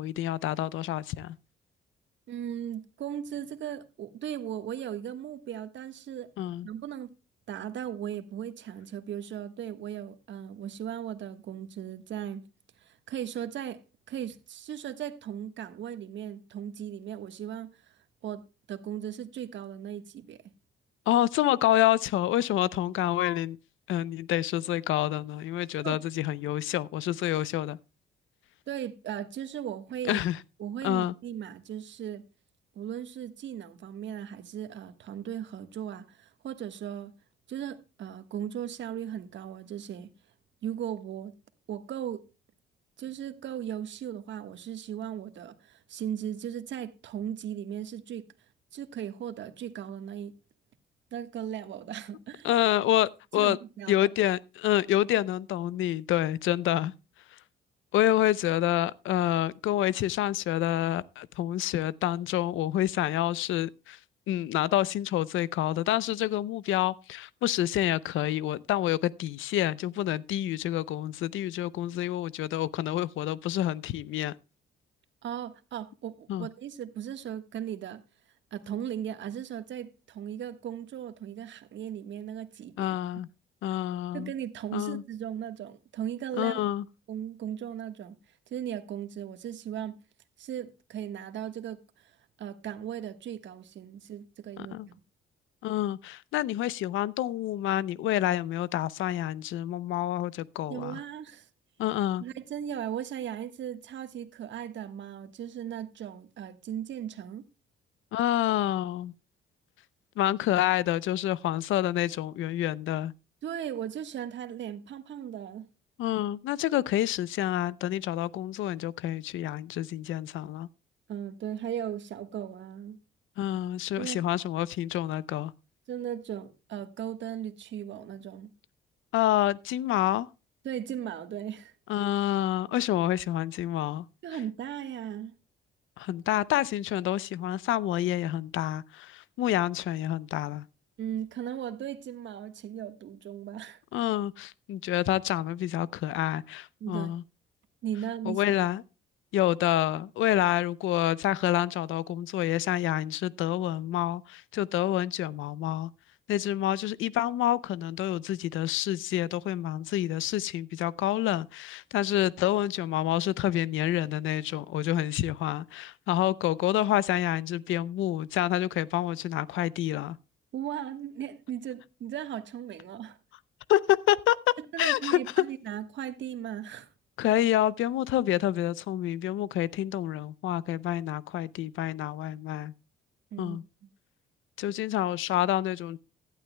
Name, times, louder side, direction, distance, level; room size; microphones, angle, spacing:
voice 1, 0.0-1.4 6.4-6.7 21.1-23.6 23.9-27.8 30.1-30.4 30.8-31.1 52.4-53.6 53.9-56.9 57.3-57.4 57.9-64.0 64.3-74.3 76.3-76.5 82.8-83.3 83.6-84.3 84.7-85.0 86.4-86.8 94.6-94.9 95.6-101.0 101.8-102.2 108.1-109.1 110.2-113.1 116.0-120.7 123.4-125.5 129.1-130.3 131.9-134.1 136.0-140.6 143.9-147.2 148.2-148.8 149.3-155.9 156.3-170.2 173.7-174.4 174.8-175.2 177.2-182.7 183.4-183.6 184.6-186.0, left 13 dB, 80° left, 0.6 m, -28 dB
voice 2, 2.3-6.3 6.6-7.1 7.5-12.4 12.8-13.8 14.1-17.8 18.2-18.4 18.7-20.4 25.8-26.0 28.7-30.2 30.6-32.2 32.7-37.1 37.5-40.1 40.6-41.3 41.7-42.2 43.0-48.3 48.7-50.3 51.1-52.5 53.3-54.1 75.2-78.0 78.5-83.0 83.7-83.8 84.1-86.6 87.1-88.2 88.5-90.0 90.4-91.8 92.4-95.0 100.7-101.5 102.2-107.4 113.4-115.7 121.1-123.0 124.0-124.2 125.9-128.5 130.6-131.7 134.2-135.3 141.0-143.8 146.8-147.1 147.8-148.4 170.5-173.2 174.6-176.9 183.3-183.6, right 10 dB, 70° right, 1.4 m, -37 dB
16.0 x 11.5 x 2.2 m
cardioid pair, 90°, 20 cm